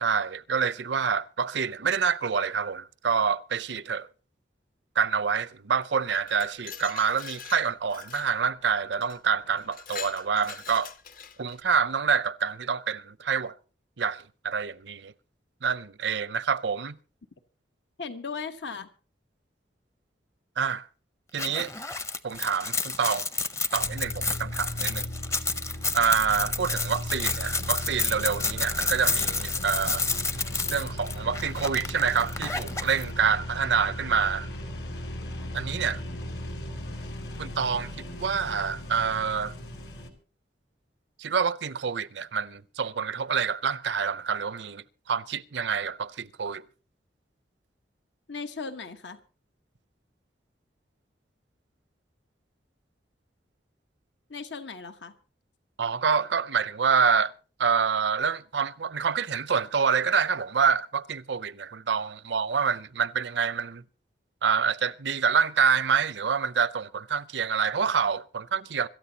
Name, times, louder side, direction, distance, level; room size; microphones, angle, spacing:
voice 1, 0.0-4.1 5.0-10.9 11.4-13.5 14.0-15.1 15.6-17.0 20.6-20.9 21.3-21.7 22.2-23.3 23.7-25.1 25.9-30.0 30.7-34.5 35.5-36.0 37.4-39.5 41.2-46.6 55.8-57.3 57.6-63.8 64.4-68.9, right 6 dB, 80° right, 0.6 m, -27 dB
Glass, 6.1-8.4 9.0-9.2 9.6-11.6, left 7 dB, 50° left, 0.8 m, -42 dB
voice 2, 18.0-18.9 48.3-49.2 54.3-55.1, left 4 dB, 80° left, 1.1 m, -37 dB
Purse - rummaging for change and zipping up., 21.3-33.0, left 4 dB, 15° left, 0.6 m, -30 dB
sound 1, 23.8-40.1, left 1 dB, 65° left, 2.7 m, -37 dB
25.5 x 13.0 x 2.8 m
head